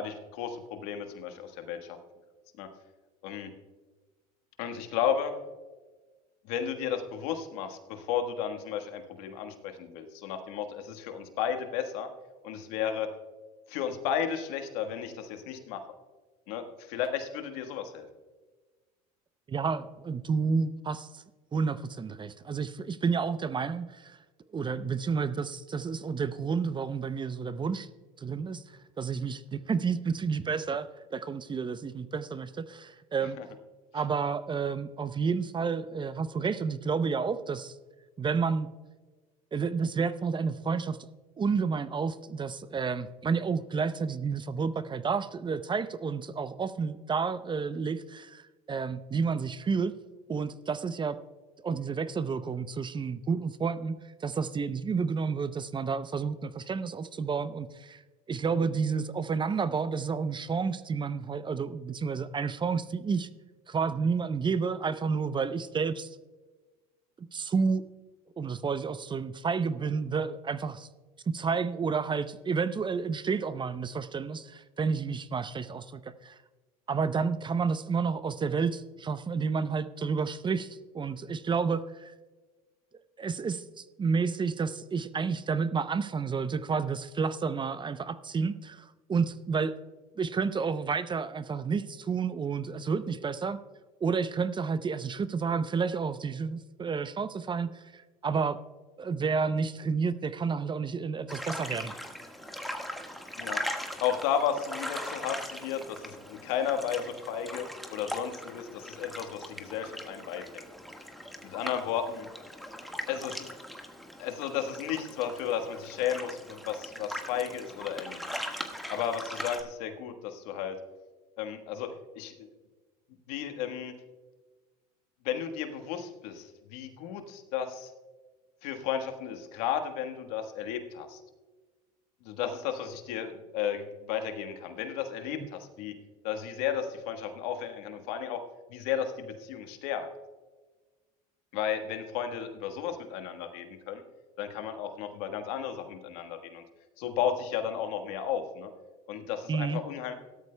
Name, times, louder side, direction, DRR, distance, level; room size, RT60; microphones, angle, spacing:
voice 1, 0.0-2.0 2.6-2.7 3.2-3.5 4.6-5.3 6.5-12.1 12.4-13.1 13.7-15.8 16.5-18.1 33.4-33.5 103.4-103.6 104.0-110.4 111.4-112.3 113.1-113.5 114.2-118.2 118.9-120.7 121.4-121.9 122.1-122.3 123.3-123.9 125.2-127.9 128.6-131.2 132.2-135.9 136.2-138.4 138.7-140.1 141.5-144.0 144.4-146.6 147.0-148.7 149.1-150.1, left 8 dB, 75° left, 7 dB, 1.4 m, -33 dB
voice 2, 19.5-21.2 21.5-24.2 24.5-27.9 28.2-33.4 33.9-37.8 38.2-38.7 39.5-41.0 41.4-49.9 50.3-51.2 51.6-58.0 58.3-63.3 63.7-66.2 67.2-67.8 68.4-70.9 71.3-76.4 76.9-82.1 83.2-89.7 90.2-93.6 94.0-98.6 99.0-101.9 135.4-135.5 149.5-149.8, right 5 dB, 25° right, 14 dB, 0.6 m, -30 dB
sound 1, 101.3-119.6, equal, ahead, 1.5 m, -40 dB
17.0 x 13.0 x 2.2 m, 1.3 s
supercardioid pair, 85°, 19 cm